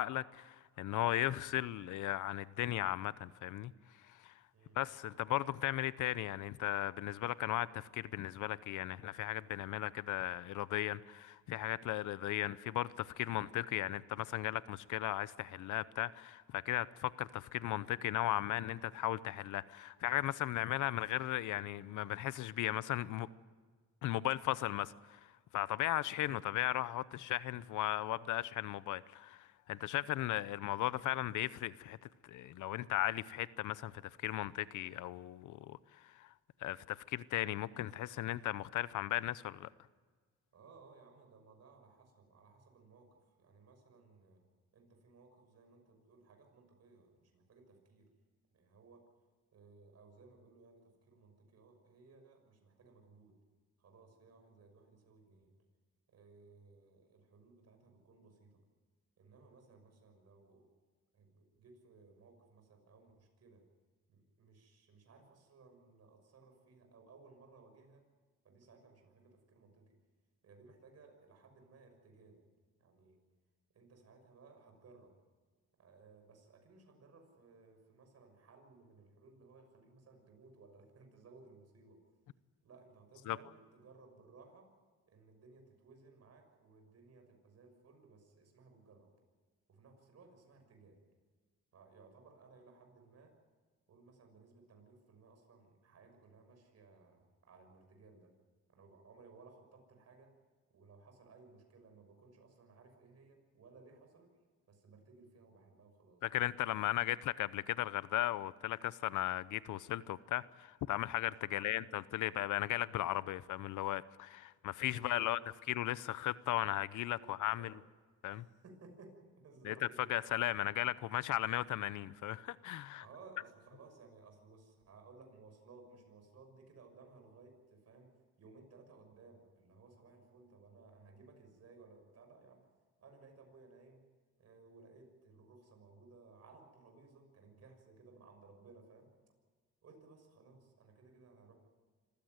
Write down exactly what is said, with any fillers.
عقلك ان هو يفصل عن الدنيا عامة، فاهمني؟ بس انت برضو بتعمل ايه تاني؟ يعني انت بالنسبة لك انواع التفكير بالنسبة لك ايه؟ يعني احنا في حاجات بنعملها كده اراديا، في حاجات لا اراديا، في برضو تفكير منطقي. يعني انت مثلا جالك مشكلة عايز تحلها بتاع، فكده هتفكر تفكير منطقي نوعا ما ان انت تحاول تحلها. في حاجات مثلا بنعملها من غير يعني ما بنحسش بيها، مثلا م- الموبايل فصل مثلا، فطبيعي اشحنه، طبيعي اروح احط الشاحن و- وابدا اشحن الموبايل. انت شايف ان الموضوع ده فعلا بيفرق في حتة؟ لو انت عالي في حتة مثلا في تفكير منطقي او في تفكير تاني، ممكن تحس ان انت مختلف عن باقي الناس ولا لا؟ اه اه يا عم، ده ما ده على حسب على حسب الموقف. يعني مثلا آه، انت في مواقف زي ما انت بتقول حاجات منطقية مش محتاجة تفكير. يعني هو آه، او زي ما بيقولوا يعني تفكير منطقي، اه هي مش محتاجة مجهود. خلاص، هي واحد زائد واحد يساوي اتنين. آه، الحلول بتاعتها بتكون بسيطة. انما مثلا مثلا لو جيت في موقف مثلا او مشكلة م- مش مش عارف اصلا اتصرف فيها او اول مرة اواجهها، فدي ساعتها مش محتاجة تفكير منطقي. هي دي محتاجة إلى حد ما ارتجال. يعني أنت ساعتها بقى هتجرب. آه، بس أكيد مش هتجرب في في مثلا حل من الحلول اللي هو يخليك مثلا تموت ولا تزود المصيبة. لا، أنت بالظبط. هتفضل تجرب بالراحة إن الدنيا تتوزن معاك والدنيا تبقى زي الفل، بس اسمها بتجرب. وفي نفس الوقت اسمها ارتجال. فيعتبر أنا إلى حد ما قول مثلا بنسبة ثمانين في المية أصلا حياتي كلها ماشية على الارتجال ده. أنا ببقى عمري ولا خططت لحاجة، ولو حصل أي مشكلة ما بكونش أصلا عارف إيه هي ولا ليه حصلت، بس برتجل فيها وبحلها وخلاص. فاكر انت لما انا جيت لك قبل كده الغردقة وقلت لك اصل انا جيت ووصلت وبتاع، كنت عامل حاجة ارتجالية، انت قلت لي بقى, بقى انا جاي لك بالعربية، فاهم اللي هو مفيش بقى اللي هو تفكير ولسه خطة وانا هجي لك وهعمل، فاهم؟ لقيتك بالظبط فجأة كده. سلام انا جاي لك وماشي على مية وتمانين، فاهم؟ اه، اصل خلاص يعني، اصل بص هقول لك مواصلات مش مواصلات دي كده قدامها لغايه فاهم يومين ثلاثه قدام، اللي هو صباح الفل. طب انا هجيبك ازاي ولا بتاع؟ لا يا عم، انا لقيت ابويا نايم، آه، ولقيت الرخصه موجوده على الترابيزه كانت جاهزه كده من عند ربنا، فاهم؟ قلت بس خلاص انا كده كده هروح.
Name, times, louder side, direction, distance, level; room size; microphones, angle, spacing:
voice 1, 0.0-3.7 4.0-4.3 4.8-23.3 24.0-25.2 25.5-32.0 32.2-36.3 36.6-39.7 83.3-83.4 106.2-115.4 115.7-117.7 118.2-118.4 119.6-119.7 120.1-123.0, left 15 dB, 80° left, 0.8 m, -36 dB
voice 2, 40.5-44.4 44.7-48.1 48.5-49.0 49.5-53.3 53.8-55.5 56.1-58.6 59.2-60.7 61.1-63.6 64.1-68.0 68.4-70.0 70.4-72.4 72.8-73.2 73.7-75.2 75.8-82.0 82.6-84.7 85.1-89.1 89.7-91.0 91.7-93.3 93.9-98.3 98.7-100.3 100.7-104.3 104.7-106.6 111.4-111.7 114.8-115.5 117.1-117.7 118.3-120.2 122.9-128.1 128.4-132.6 133.0-134.0 134.4-139.1 139.8-141.5, right 4 dB, 55° right, 6.5 m, -60 dB
25.5 x 15.5 x 9.5 m
cardioid pair, 90°, 30 cm